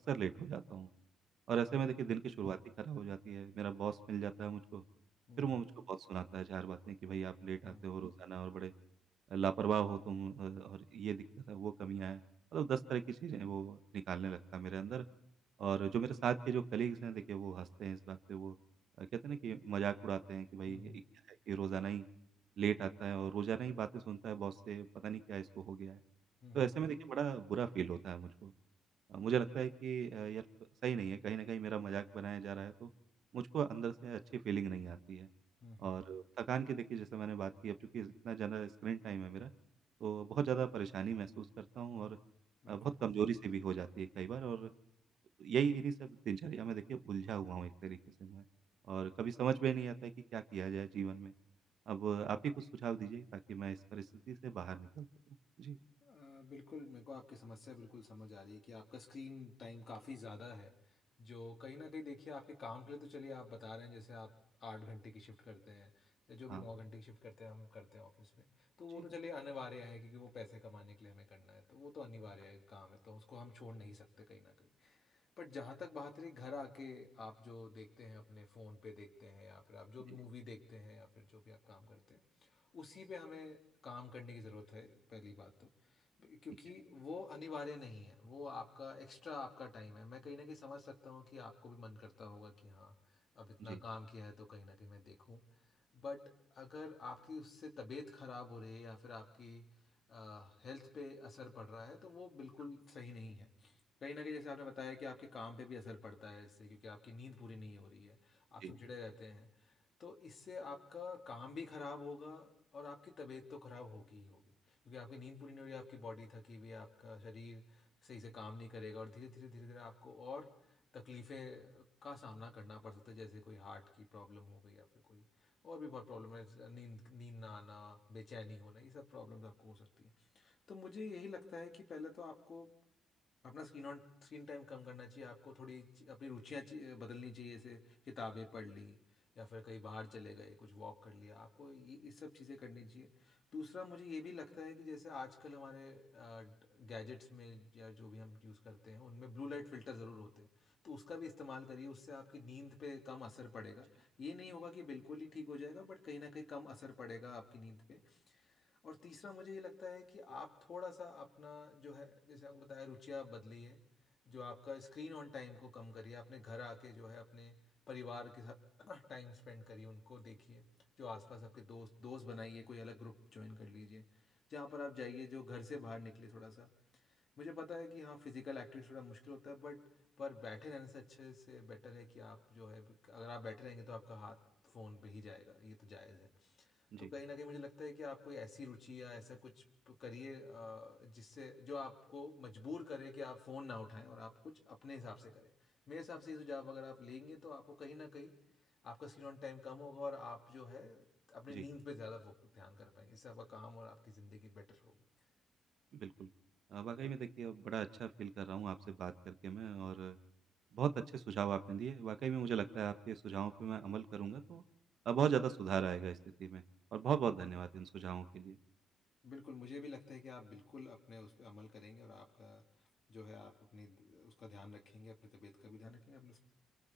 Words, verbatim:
अक्सर लेट हो जाता हूँ और ऐसे में देखिए दिन की शुरुआत ही खराब हो जाती है। मेरा बॉस मिल जाता है मुझको, फिर वो मुझको बहुत सुनाता है चार बातें कि भई आप लेट आते हो रोज़ाना और बड़े लापरवाह हो तुम अ, और ये दिक्कत है, वो कमियाँ हैं। मतलब दस तरह की चीज़ें वो निकालने लगता है मेरे अंदर और जो मेरे साथ के जो कलीग्स हैं देखिए वो हँसते हैं इस बात पे वो अ, कहते हैं ना कि मज़ाक उड़ाते हैं कि भई ये क्या है कि रोज़ाना ही लेट आता है और रोज़ाना ही बातें सुनता है बॉस से, पता नहीं क्या इसको हो गया है। हुँ, तो हुँ। ऐसे में देखिए बड़ा बुरा फ़ील होता है मुझको। अ, मुझे लगता है कि अ, यार सही नहीं है, कहीं न कहीं मेरा मज़ाक बनाया जा रहा है तो मुझको अंदर से अच्छी फ़ीलिंग नहीं आती है। हुँ, हुँ। और थकान की देखिए जैसे मैंने बात की अब चूँकि इतना ज़्यादा स्क्रीन टाइम है मेरा, तो बहुत ज़्यादा परेशानी महसूस करता हूँ और अ, बहुत बिल्कुल। कमज़ोरी-सी भी हो जाती है कई बार और यही इन्हीं सब दिनचर्या में देखिए उलझा हुआ हूँ एक तरीके से मैं और कभी समझ में नहीं आता है कि क्या किया जाए जीवन में। अब आप ही कुछ सुझाव दीजिए ताकि मैं इस परिस्थिति से बाहर निकल सकूँ। जी। अ, बिल्कुल, मेरे को आपकी समस्या बिल्कुल समझ आ रही है कि आपका स्क्रीन टाइम काफ़ी ज़्यादा है, जो कहीं न कहीं देखिए आपके काम के लिए तो चलिए आप बता रहे हैं जैसे आप आठ घंटे की शिफ्ट करते हैं या जो भी हाँ, नौ घंटे की शिफ्ट करते हैं हम करते हैं ऑफ़िस में। तो वो जी। तो चलिए अनिवार्य है क्योंकि वो पैसे कमाने के लिए हमें करना है, तो वो तो अनिवार्य है काम है, तो उसको हम छोड़ नहीं सकते कहीं न कहीं। बट जहाँ तक बात रही घर आके आप जो देखते हैं अपने फ़ोन पे देखते हैं या फिर आप जो भी जी, मूवी देखते हैं या फिर जो भी आप काम करते हैं, उसी पे हमें काम करने की ज़रूरत है पहली बात तो। ब ठीक है। क्योंकि वो अनिवार्य नहीं है, वो आपका एक्स्ट्रा आपका टाइम है। मैं कहीं न कहीं समझ सकता हूँ कि आपको भी मन करता होगा कि हाँ, अब इतना जी, काम किया है तो कहीं न कहीं मैं देखूँ। बट अगर आपकी उससे तबीयत ख़राब हो रही है या फिर आपकी अ, हेल्थ पे असर पड़ रहा है, तो वो बिल्कुल सही नहीं है। कहीं न कहीं जैसे आपने बताया कि आपके काम पे भी असर पड़ता है इससे क्योंकि आपकी नींद पूरी नहीं हो रही है, आप जी, चिड़चिड़े रहते हैं। तो इससे आपका काम भी खराब होगा और आपकी तबीयत तो खराब होगी ही होगी। क्योंकि आपकी नींद पूरी नहीं हो रही है, आपकी बॉडी थकी हुई है, आपका शरीर सही से काम नहीं करेगा और धीरे-धीरे, धीरे-धीरे आपको और तकलीफ़ें का सामना करना पड़ सकता है, जैसे कोई हार्ट की प्रॉब्लम हो गई या फिर कोई और भी बहुत प्रॉब्लम है, नींद नींद ना आना, बेचैनी होना, ये सब प्रॉब्लम्स आपको हो सकती हैं। तो मुझे यही लगता है कि पहले तो आपको अपना स्क्रीन ऑन स्क्रीन टाइम कम करना चाहिए, आपको थोड़ी च अपनी रुचियाँ च बदलनी चाहिए, जैसे किताबें पढ़ ली या फिर कहीं बाहर चले गए, कुछ वॉक कर लिया, आपको ये ये सब चीज़ें करनी चाहिए। दूसरा मुझे ये भी लगता है कि जैसे आजकल हमारे अ, ड गैजेट्स में या जो भी हम यूज़ करते हैं, उनमें ब्लू लाइट फ़िल्टर ज़रूर होते हैं, तो उसका भी इस्तेमाल करिए, उससे आपकी नींद पे कम असर पड़ेगा। ये नहीं होगा कि बिल्कुल ही ठीक हो जाएगा, बट कहीं न कहीं कम असर पड़ेगा आपकी नींद पे। और तीसरा मुझे ये लगता है कि आप थोड़ा-सा अपना जो है जैसे आपको बताया रुचियाँ बदलिए, जो आपका स्क्रीन ऑन टाइम को कम करिए, अपने घर आके जो है अपने परिवार के साथ टाइम स्पेंड करिए, उनको देखिए, जो आस-पास आपके दोस्त दोस्त बनाइए, कोई अलग ग्रुप जॉइन कर लीजिए, जहाँ पर आप जाइए जो घर से बाहर निकले थोड़ा-सा। मुझे पता है कि हाँ, फिज़िकल एक्टिविटी थोड़ा मुश्किल होता है बट पर बैठे रहने से अच्छे से बेटर है कि आप जो है अगर आप बैठे रहेंगे तो आपका हाथ फ़ोन पे ही जाएगा, ये तो जायज़ है। तो जी, कहीं न कहीं मुझे लगता है कि आप कोई ऐसी रुचि या ऐसा कुछ प करिए अ, जिससे जो आपको मजबूर करे कि आप फ़ोन ना उठाएँ और आप कुछ अपने हिसाब से करें। मेरे हिसाब से ये सुझाव अगर आप लेंगे तो आपको कहीं न कहीं आपका स्क्रीन ऑन टाइम कम होगा और आप जो है अपनी जी। नींद पे ज़्यादा फ़ोक ध्यान कर पाएँगे। इससे आपका काम और आपकी ज़िंदगी बेटर होगी। बिल्कुल। अ, वाक़ई में देखिए अब बड़ा अच्छा फ़ील कर रहा हूँ आपसे बात करके मैं और बहुत अच्छे सुझाव आपने दिए। वाक़ई में मुझे लगता है आपके सुझावों पे मैं अमल करूँगा तो अ, बहुत ज़्यादा सुधार आएगा स्थिति में और बहुत-बहुत धन्यवाद इन सुझावों के लिए। बिल्कुल, मुझे भी लगता है कि आप बिल्कुल अपने उस पे अमल करेंगे और आपका जो है आप अपनी द उसका ध्यान रखेंगे, अपनी तबीयत का भी ध्यान रखेंगे, अपने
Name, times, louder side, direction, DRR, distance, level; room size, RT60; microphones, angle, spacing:
voice 1, 0.1-0.9 1.5-4.8 5.4-8.7 9.3-12.2 12.5-15.0 15.6-18.5 19.0-21.0 21.5-22.0 22.6-26.0 26.5-28.5 29.1-30.4 30.8-32.9 33.3-35.3 35.8-39.5 40.0-42.2 42.7-44.7 45.4-48.4 48.9-51.3 51.9-55.1 55.6-55.8 66.5-66.6 69.0-69.1 93.6-93.8 108.6-108.7 186.9-187.1 201.5-201.7 205.9-206.3 206.7-210.2 210.7-214.6 215.0-216.6 216.9-218.6, right 8 dB, 65° right, 11 dB, 1.2 m, -39 dB
voice 2, 20.6-21.0 26.4-26.6 35.6-35.9 42.6-42.9 56.0-60.7 61.2-64.3 64.6-83.6 83.8-92.9 93.3-95.4 95.9-96.2 96.5-99.6 100.1-109.7 110.0-114.4 114.7-132.7 133.4-139.0 139.3-163.8 164.3-167.6 167.9-170.6 171.0-174.0 174.5-176.7 177.4-179.8 180.2-184.3 184.6-186.7 187.0-195.5 195.9-198.3 198.8-205.0 219.2-222.6 223.1-226.4, left 3 dB, 50° left, 5 dB, 3.1 m, -49 dB
28.0 x 23.5 x 4.2 m, 0.71 s
cardioid pair, 90°, 0 cm